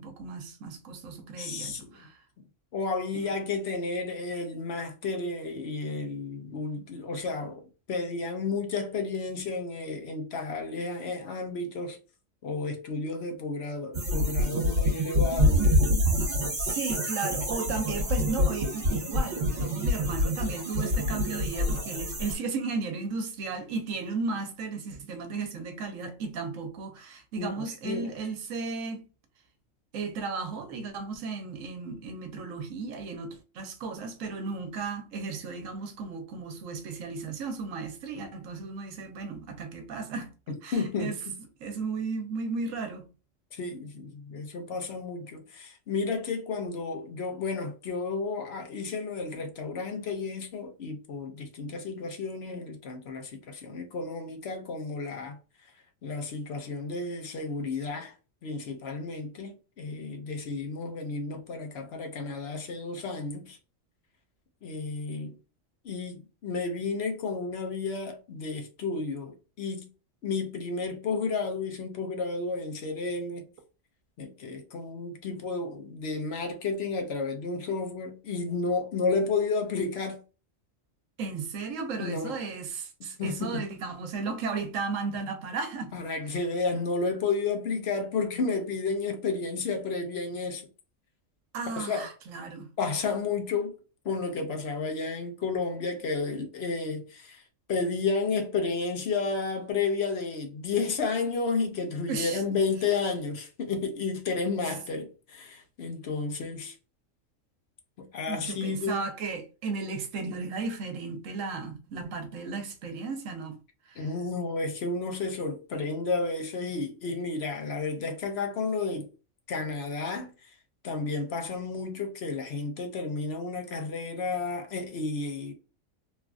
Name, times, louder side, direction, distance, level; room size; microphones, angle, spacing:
voice 1, 0.0-2.2 3.1-3.3 16.6-29.0 29.9-40.3 40.6-41.2 41.6-43.1 81.2-85.9 91.5-92.7 102.1-102.4 108.3-113.6 113.9-114.1, right 4 dB, 85° right, 1.1 m, -35 dB
voice 2, 1.4-2.1 2.7-12.0 12.4-15.7 27.4-28.1 40.5-41.4 43.5-55.4 56.0-58.1 58.4-63.6 64.6-65.3 65.8-69.9 70.2-73.5 74.2-80.2 82.0-82.4 83.0-83.7 85.9-90.7 91.8-92.1 92.8-93.8 94.0-106.8 108.0-109.0 114.0-119.1 119.5-120.6 120.8-125.5, left 4 dB, 60° left, 0.8 m, -32 dB
sound 1, 13.9-22.3, left 1 dB, 35° right, 1.5 m, -26 dB
3.1 x 2.3 x 2.4 m
omnidirectional pair, 1.3 m